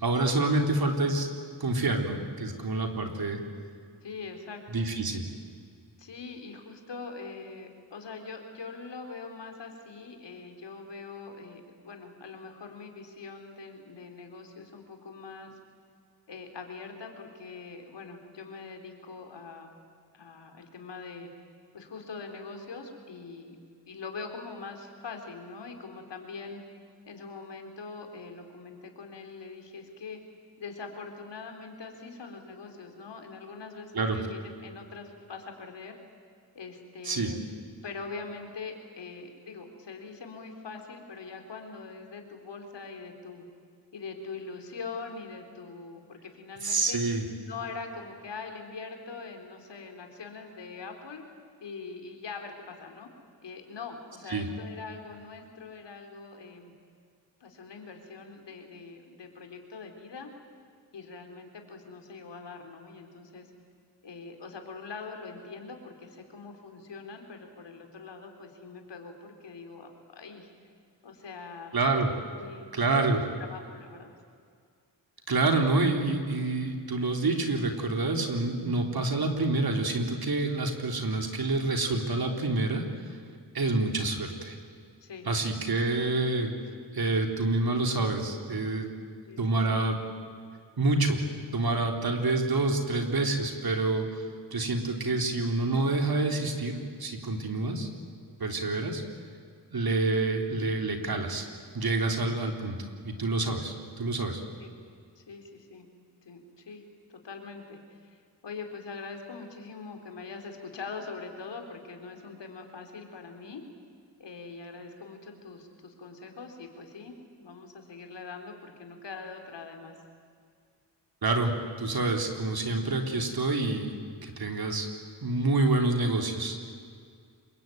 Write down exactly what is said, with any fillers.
Ahora solamente falta es confiar, ¿no? Que es como la parte Sí, exacto. difícil. Sí, y justo, eh, o sea, yo yo lo veo más así, eh, yo veo, eh, bueno, a lo mejor mi visión de de negocio es un poco más, eh, abierta porque, bueno, yo me dedico a a el tema de, pues, justo de negocios y y lo veo como más fácil, ¿no? Y como también en su momento, eh, lo comenté con él y le dije: "Es que desafortunadamente así son los negocios, ¿no? En algunas veces Claro, puede ir, en otras vas a perder". Este, sí, pero obviamente, eh, digo, se dice muy fácil, pero ya cuando es de tu bolsa y de tu y de tu ilusión y de tu porque finalmente sí, no era como que: "Ay, le invierto en, no sé, en acciones de Apple y y ya a ver qué pasa", ¿no? Eh, no, o sea, esto era sí, algo nuestro, era algo, em, pues, una inversión de de de proyecto de vida y realmente, pues, no se llegó a dar, ¿no? Y entonces, eh, o sea, por un lado lo entiendo porque sé cómo funcionan, pero por el otro lado, pues sí me pegó porque digo: "Ay", o sea, claro, sí, sí es mucho claro. trabajo, la verdad. Claro, ¿no? Y, y- y tú lo has dicho y recuerdas, un- no pasa la primera. Yo siento que las personas que les resulta la primera es mucha suerte. Sí, Así que eh, tú misma lo sabes, eh, tomará mucho, tomará tal vez dos, tres veces, pero yo siento que si uno no deja de existir, si continúas, perseveras, le, le, le calas, llegas al, al punto y tú lo sabes, tú lo sabes. sí, sí, sí, sí, sí, sí, totalmente. Oye, pues agradezco muchísimo que me hayas escuchado, sobre todo, porque no es un tema fácil para mí, eh, y agradezco mucho tus tus consejos y, pues sí, vamos a seguirle dando porque no queda de otra, además. Claro, tú sabes, como siempre aquí estoy y que tengas muy buenos negocios.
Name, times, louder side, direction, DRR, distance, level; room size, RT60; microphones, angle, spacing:
voice 1, 0.0-1.3 1.6-3.4 4.7-5.3 33.9-34.2 37.0-37.3 46.6-47.2 54.3-54.5 71.7-72.1 72.7-73.2 75.3-82.8 83.5-84.6 85.3-86.5 86.9-88.9 89.4-90.0 90.8-91.2 91.5-94.2 94.5-97.9 98.4-99.0 99.7-101.5 101.7-102.8 103.0-104.4 121.2-121.5 121.8-123.9 124.2-124.9 125.2-126.6, right 2 dB, 55° right, 3 dB, 4.1 m, -27 dB
voice 2, 4.0-4.9 6.0-15.6 16.3-19.7 20.1-21.3 21.7-23.6 23.9-26.6 27.1-30.2 30.6-36.0 36.5-37.4 37.8-43.4 43.9-47.0 47.5-51.2 51.6-53.1 53.4-56.7 57.4-60.3 60.9-63.5 64.0-70.5 71.0-71.8 72.3-74.1 85.0-85.3 89.3-89.8 104.6-104.7 105.2-105.9 106.2-106.8 107.1-113.6 114.2-120.0, left 4 dB, 75° left, 4 dB, 4.2 m, -43 dB
27.5 x 23.5 x 9.4 m, 2.1 s
cardioid pair, 65°, 43 cm